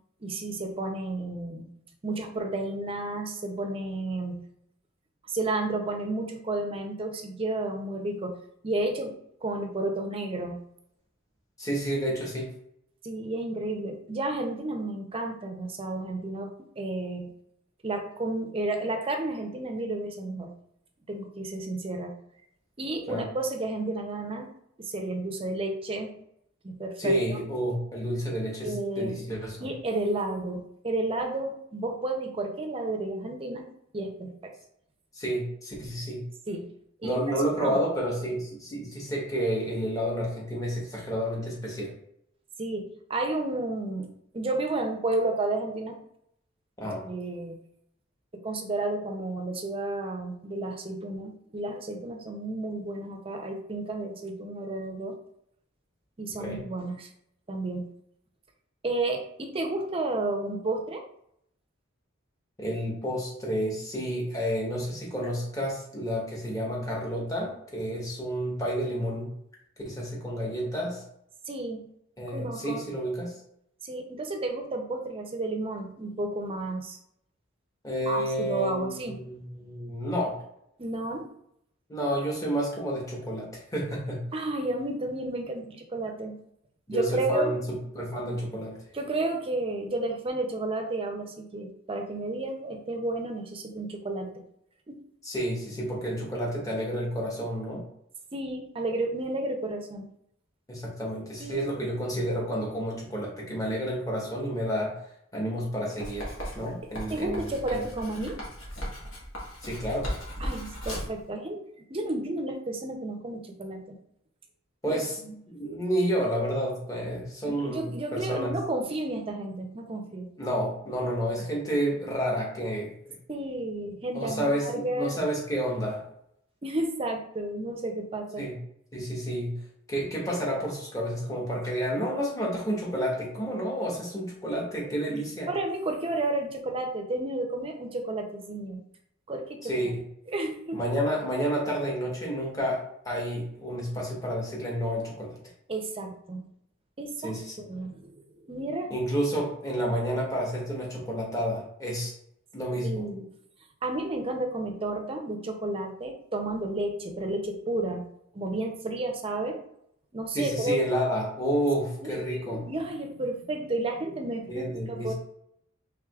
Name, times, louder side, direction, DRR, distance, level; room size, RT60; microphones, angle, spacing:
voice 1, 0.2-1.7 2.0-4.4 5.3-8.3 8.6-9.1 9.4-10.6 13.0-17.3 17.8-20.5 21.1-22.1 22.8-24.5 24.8-26.1 26.6-27.4 28.6-29.2 29.6-33.7 33.9-34.5 36.5-36.7 37.0-37.2 37.6-37.8 42.6-44.1 44.3-46.0 47.0-47.6 48.3-55.2 56.2-57.1 57.5-57.9 58.8-61.0 71.5-71.9 72.3-72.9 73.8-77.0 78.1-79.2 80.8-81.3 84.3-86.4 86.9-87.5 88.9-94.3 94.9-95.0 98.3-100.1 101.4-101.9 107.1-108.4 110.4-111.6 111.9-114.0 114.9-115.3 117.5-120.3 123.3-125.2 126.6-128.5 134.8-138.8 139.3-139.7 140.3-140.8 145.7-146.4 147.0-147.3 147.6-148.1 148.4-148.9 152.8-153.3 153.8-158.0 158.3-159.6 160.1-160.8 162.0-165.1, right 2 dB, 30° right, 3 dB, 0.6 m, -32 dB
voice 2, 11.6-12.5 23.1-23.3 27.0-29.7 35.1-36.2 37.0-41.9 46.8-47.0 56.4-56.6 62.6-69.3 69.8-71.0 72.2-73.3 77.8-80.4 81.9-84.2 86.9-88.8 95.2-97.8 100.7-104.9 105.3-106.3 106.5-107.8 109.6-110.1 114.8-115.2 115.5-118.5 120.4-122.9 124.1-126.0 128.4-128.5 128.9-129.5 129.9-135.5 139.6-140.0 140.7-142.8 143.0-145.4 147.2-147.7 148.9-152.1 152.5-153.1 160.3-162.6 164.5-165.1, equal, 15° left, -3 dB, 1.1 m, -30 dB
Writing, 106.0-111.2, equal, 70° left, 1.6 m, -37 dB
4.7 x 3.5 x 2.4 m, 0.72 s
head